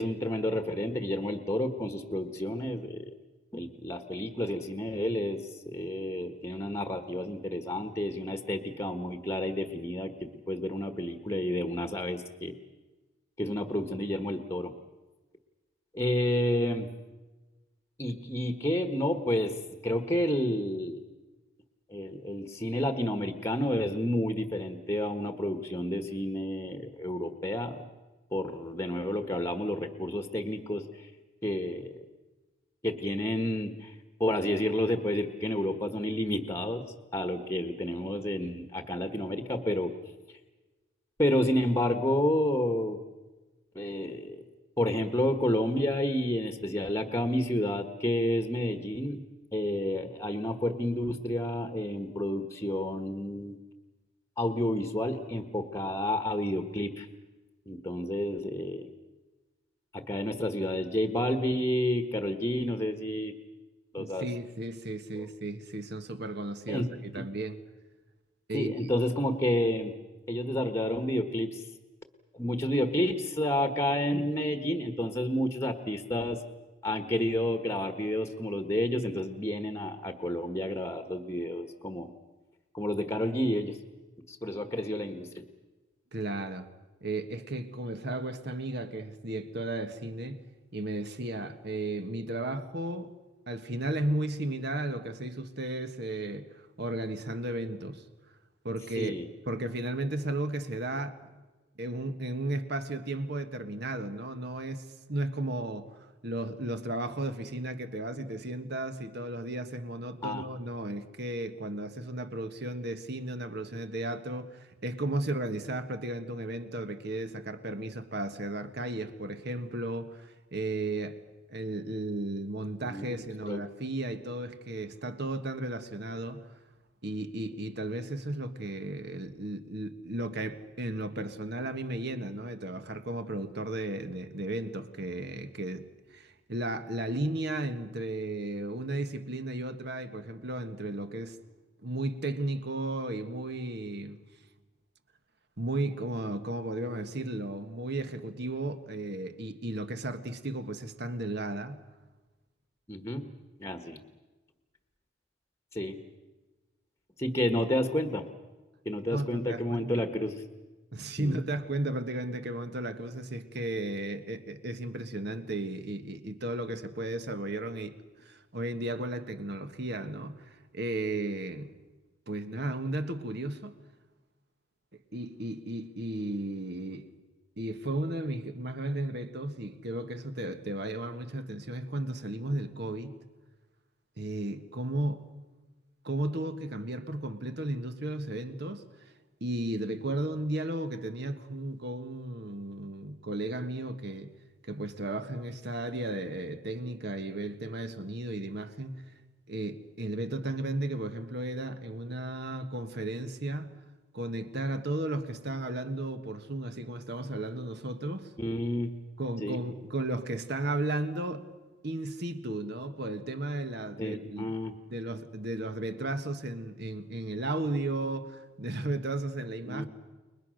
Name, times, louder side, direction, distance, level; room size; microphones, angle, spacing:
voice 1, 0.0-3.0 3.5-12.5 13.4-14.7 15.9-16.9 18.0-19.5 19.8-21.0 21.9-27.8 28.3-31.1 31.4-32.0 32.8-33.9 34.2-36.8 37.1-39.9 41.2-43.0 43.7-44.4 44.8-49.2 49.5-53.6 54.4-57.1 57.7-58.9 59.9-63.3 63.9-64.3 65.1-65.2 66.7-66.9 68.5-69.9 70.3-71.6 72.3-76.4 76.8-82.1 82.7-83.8 84.3-85.4 98.9-99.2 110.2-110.4 122.8-123.6 152.9-153.2 153.6-154.0 155.7-156.0 157.2-158.2 158.8-160.4 161.2-161.4 208.4-208.9 209.4-209.6 214.0-214.7 219.7-219.8, left 1 dB, 15° left, 1.4 m, -30 dB
voice 2, 64.0-67.6 68.5-68.9 86.1-86.7 87.0-90.4 90.7-93.1 93.5-96.5 96.8-98.0 98.6-101.2 101.8-121.2 121.5-126.5 127.0-135.8 136.1-141.4 141.8-144.2 145.6-151.8 159.1-160.1 160.9-171.7 172.3-173.8 175.1-177.1 177.6-183.1 184.2-185.2 186.0-189.1 189.4-194.3 194.6-199.0 199.5-203.7 204.1-208.3 209.2-211.5 211.8-214.5 214.9-219.8, right 1 dB, 55° right, 1.6 m, -34 dB
30.0 x 22.0 x 6.5 m
head